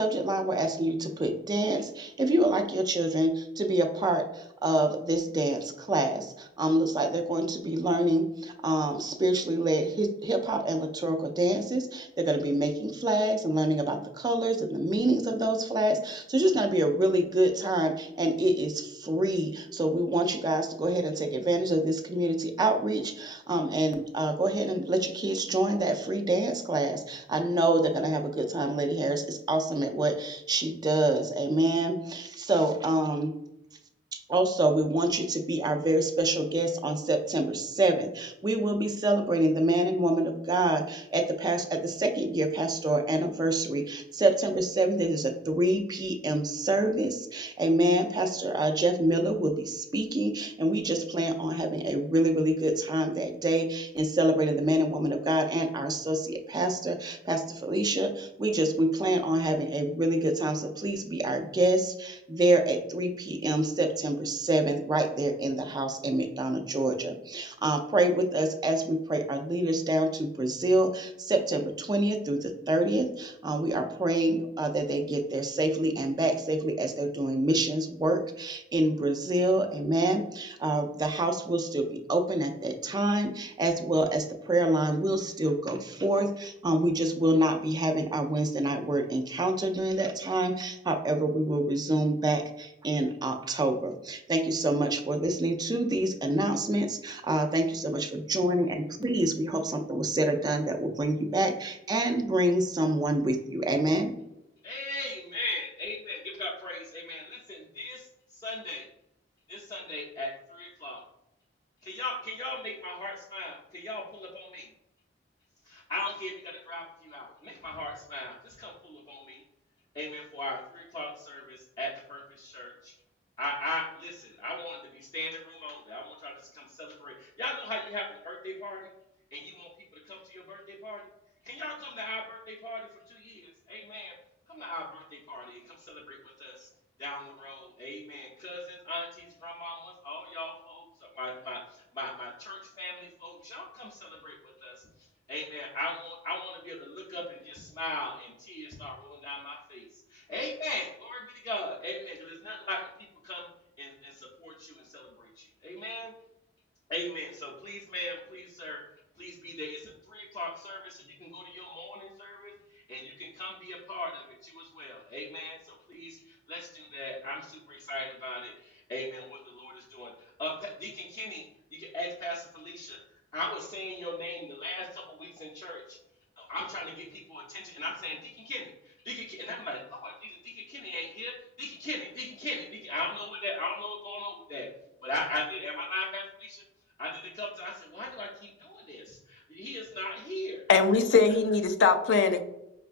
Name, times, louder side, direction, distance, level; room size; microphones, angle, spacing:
voice 1, 0.0-33.3 34.1-104.1, right 1 dB, 25° right, 0.4 m, -27 dB
voice 2, 104.6-108.1 108.3-108.9 109.5-111.0 111.8-114.7 115.7-119.4 119.9-122.9 123.4-128.9 129.3-131.0 131.4-134.1 134.5-136.7 137.0-149.8 150.1-152.9 153.2-153.5 153.8-156.1 156.9-158.8 159.2-171.4 171.7-176.0 176.4-184.7 185.0-186.6 187.0-190.6, left 1 dB, 25° left, 0.7 m, -39 dB
voice 3, 190.7-192.4, left 4 dB, 85° left, 0.4 m, -22 dB
5.4 x 2.2 x 2.4 m
head